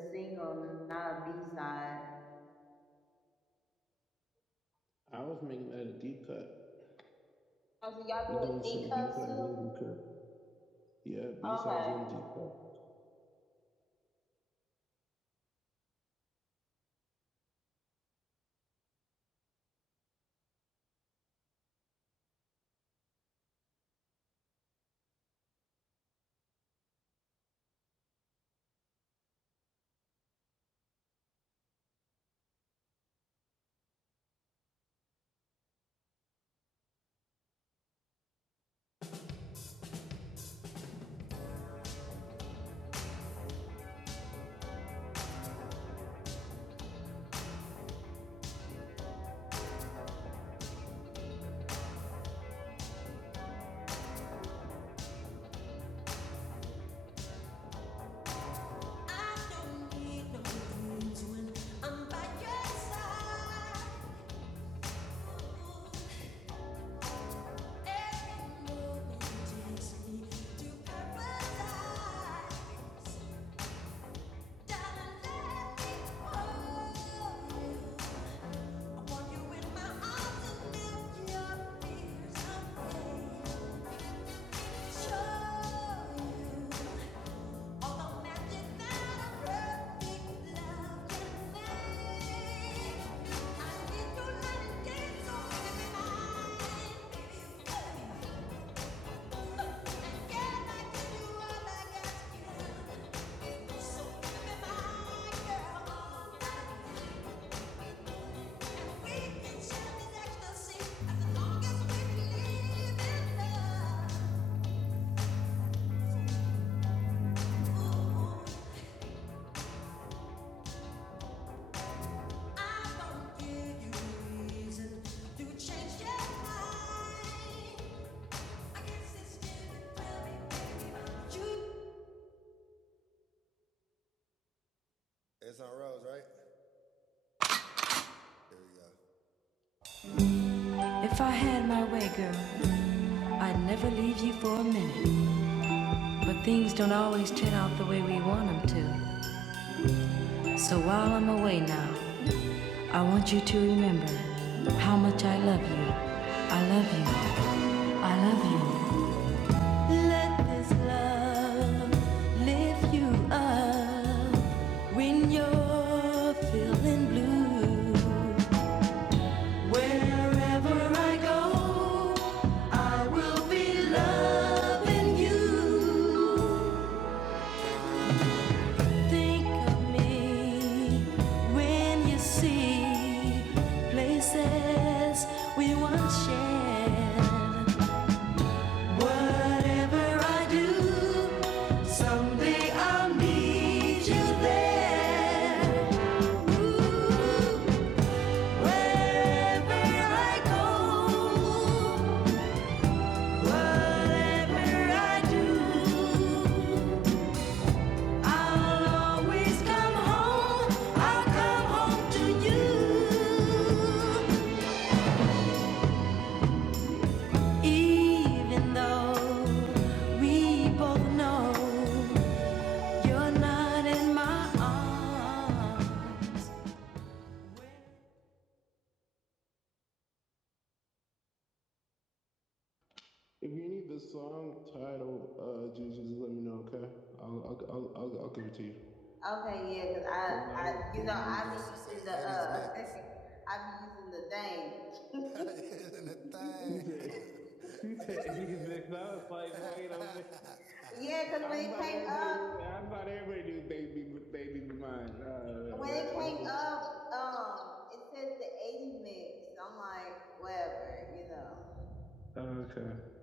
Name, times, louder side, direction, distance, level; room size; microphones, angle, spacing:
voice 1, 0.0-2.1 7.8-9.6 11.4-12.0 239.2-241.6 241.9-245.7 246.2-246.7 247.1-247.2 250.7-252.4 255.7-262.1, left 1 dB, 15° left, 1.5 m, -40 dB
voice 2, 5.1-6.5 8.3-10.0 11.0-12.5 233.4-238.8 240.3-241.7 246.7-247.1 247.8-250.2 251.4-256.5 262.3-263.0, equal, 5° right, 0.5 m, -43 dB
voice 3, 39.5-131.6, left 2 dB, 55° left, 1.5 m, -41 dB
sound 1, 111.0-118.3, left 7 dB, 80° left, 0.4 m, -33 dB
voice 4, 135.4-136.2 137.4-138.1 138.5-138.9 139.8-227.9 241.9-242.2 242.5-242.7 245.3-245.4 245.7-246.8 247.7-247.8 248.6-248.7 249.5-249.7 250.0-250.2 250.8-251.0, right 8 dB, 70° right, 0.3 m, -28 dB
sound 2, 194.1-199.1, equal, 25° right, 1.1 m, -56 dB
9.1 x 5.1 x 7.5 m
cardioid pair, 90°, 0 cm